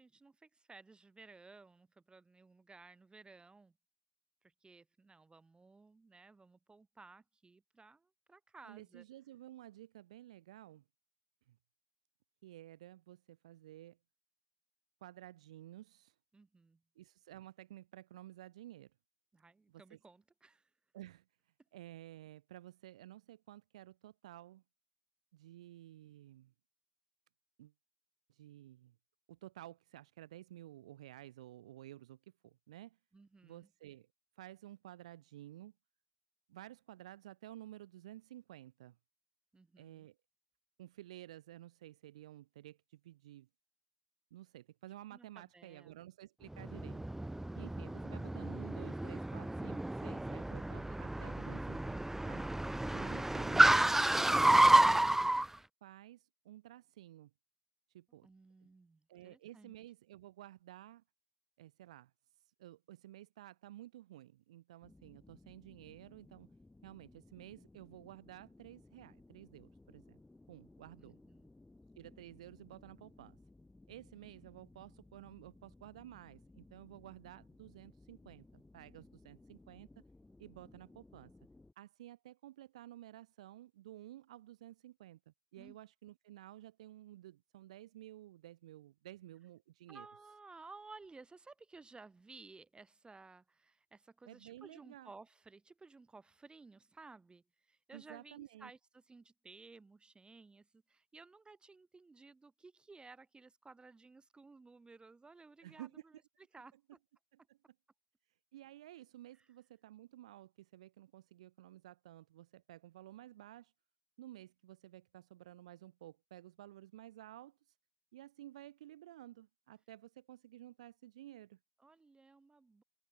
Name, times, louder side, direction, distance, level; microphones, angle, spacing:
voice 1, 0.0-3.8 4.4-9.1 16.3-16.8 19.3-20.7 33.1-33.7 39.5-40.1 45.1-46.1 58.1-59.8 71.0-71.5 85.6-85.8 89.9-106.8 109.3-109.5 121.8-122.8, right 3 dB, 30° right, 6.8 m, -57 dB
voice 2, 8.6-10.8 11.5-11.6 12.4-14.0 15.0-16.1 17.0-18.9 19.7-20.0 20.9-21.2 21.7-24.6 25.3-26.5 27.6-27.7 28.3-28.9 29.3-33.0 33.4-34.1 34.4-35.7 36.5-39.0 39.8-40.2 40.8-43.5 44.3-47.0 47.6-52.4 52.9-54.0 54.5-55.2 55.8-57.3 57.9-58.3 59.1-61.0 61.6-62.1 62.6-66.5 66.8-70.2 70.5-71.2 72.0-73.4 73.9-79.9 80.4-81.3 81.8-90.1 94.3-95.1 97.9-98.7 105.6-106.0 107.5-107.6 108.5-113.7 114.2-117.6 118.1-121.6, right 14 dB, 85° right, 1.8 m, -53 dB
Car, 46.5-55.5, right 1 dB, 10° right, 0.5 m, -30 dB
sound 1, 64.8-81.7, left 2 dB, 20° left, 2.6 m, -61 dB
hypercardioid pair, 45°, 3 cm